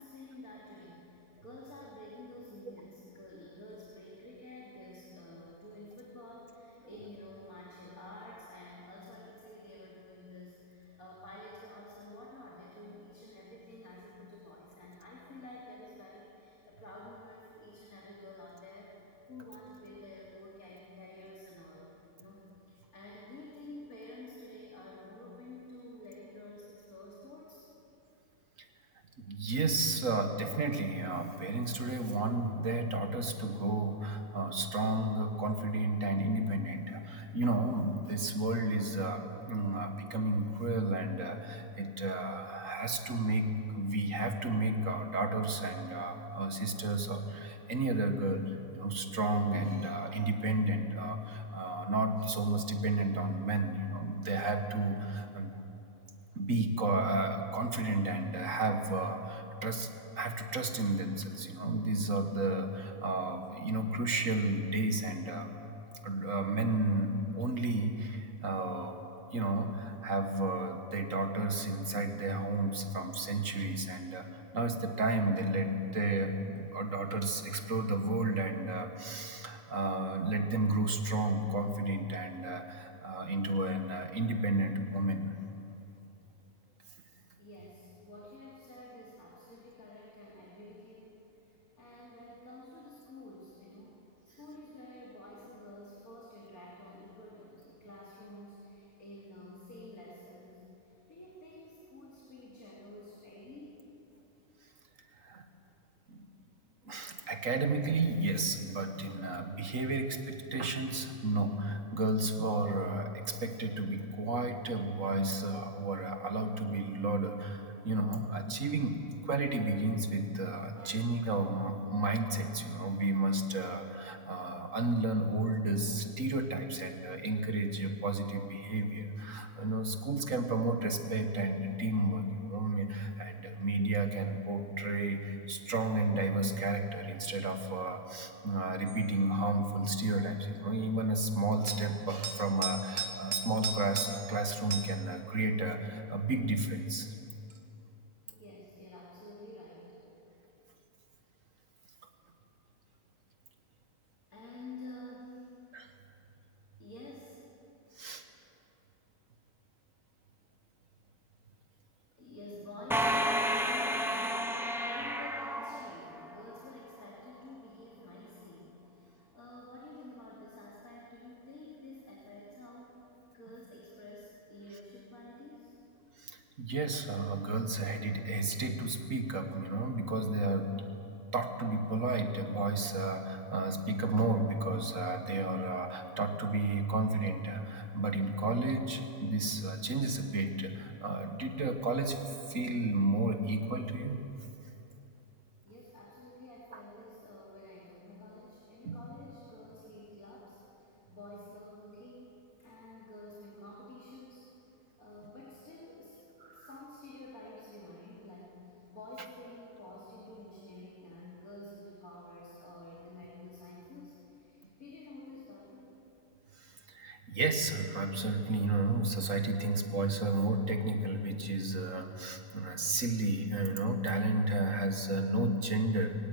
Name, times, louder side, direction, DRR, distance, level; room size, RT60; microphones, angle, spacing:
voice 1, 0.0-21.9 22.2-27.7 87.4-91.1 91.5-103.9 148.3-150.0 154.3-155.5 156.8-157.4 162.2-173.0 173.3-175.8 195.6-204.5 205.0-206.2 206.5-215.9, left 1 dB, 85° left, -4 dB, 3.4 m, -50 dB
voice 2, 29.2-43.5 43.7-55.6 56.4-59.9 60.2-65.6 66.0-69.0 69.3-85.4 105.2-105.4 106.1-106.3 106.9-147.1 155.7-155.9 158.0-158.2 176.2-180.7 181.3-194.2 198.8-199.0 206.5-206.7 216.6-226.1, right 2 dB, 65° right, 5 dB, 2.0 m, -32 dB
sound 1, 138.9-139.1 141.7-141.9 142.2-144.4 144.7-145.0 147.5-147.6, right 6 dB, 45° right, 1.4 m, -36 dB
sound 2, 162.9-166.6, equal, ahead, 0.9 m, -32 dB
23.0 x 16.5 x 9.3 m, 3.0 s
omnidirectional pair, 1.5 m